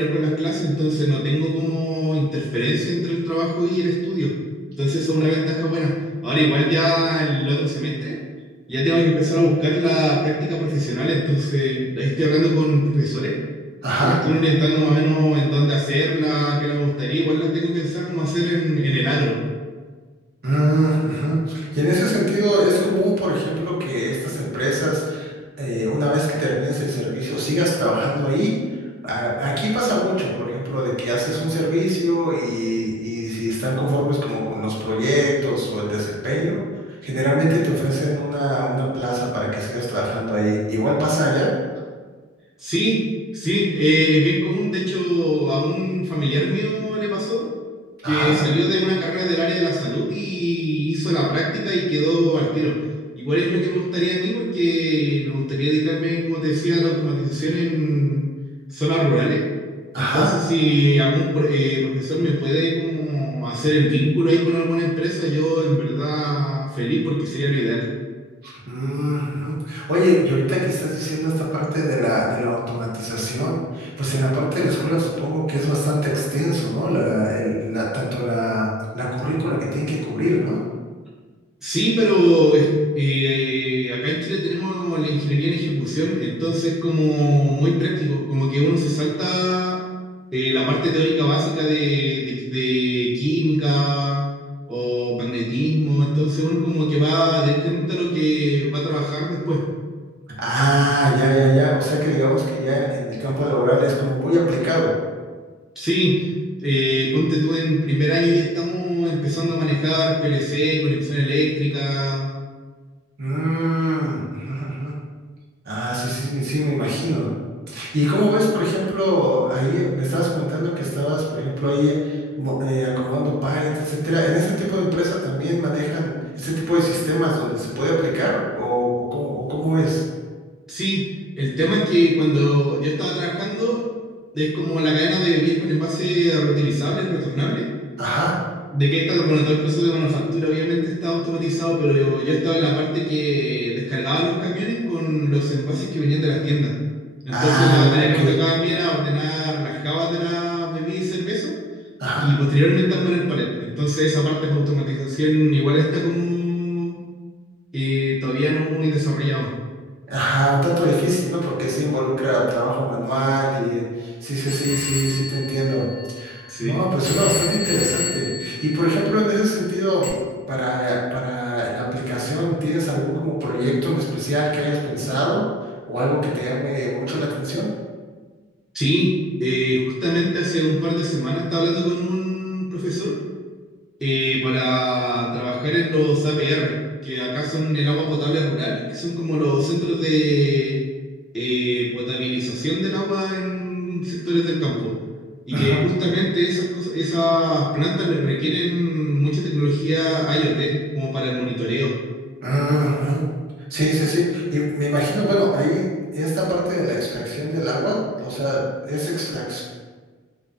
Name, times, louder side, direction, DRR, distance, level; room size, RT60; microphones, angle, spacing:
voice 1, 0.0-4.3 4.8-5.9 6.2-8.2 8.7-13.4 14.0-19.4 42.6-43.0 43.3-47.5 48.0-52.7 53.2-58.3 58.7-59.4 60.0-67.8 81.6-82.7 83.0-89.8 90.3-94.3 94.7-99.6 105.8-106.3 106.6-112.3 130.7-131.0 131.4-133.8 134.3-137.7 138.7-146.7 147.2-151.5 152.2-157.0 157.7-159.5 166.5-166.8 178.7-179.1 179.4-183.1 184.0-186.7 187.0-190.8 191.3-194.9 195.5-201.9, equal, ahead, -9 dB, 0.4 m, -21 dB
voice 2, 13.8-14.2 20.4-25.3 25.6-36.6 36.9-41.5 48.0-48.4 59.9-60.3 68.4-80.6 100.4-104.9 113.2-114.9 115.7-117.3 117.7-130.0 138.0-138.4 147.3-148.3 152.0-152.3 160.1-165.9 166.2-170.1 170.5-177.7 195.5-195.8 202.4-203.2 203.7-205.9 206.1-209.6, equal, 50° right, -5 dB, 0.6 m, -22 dB
Telephone, 164.5-166.6 167.0-169.4 170.0-170.1, left 5 dB, 75° left, 0.5 m, -29 dB
2.4 x 2.3 x 2.3 m, 1.4 s
head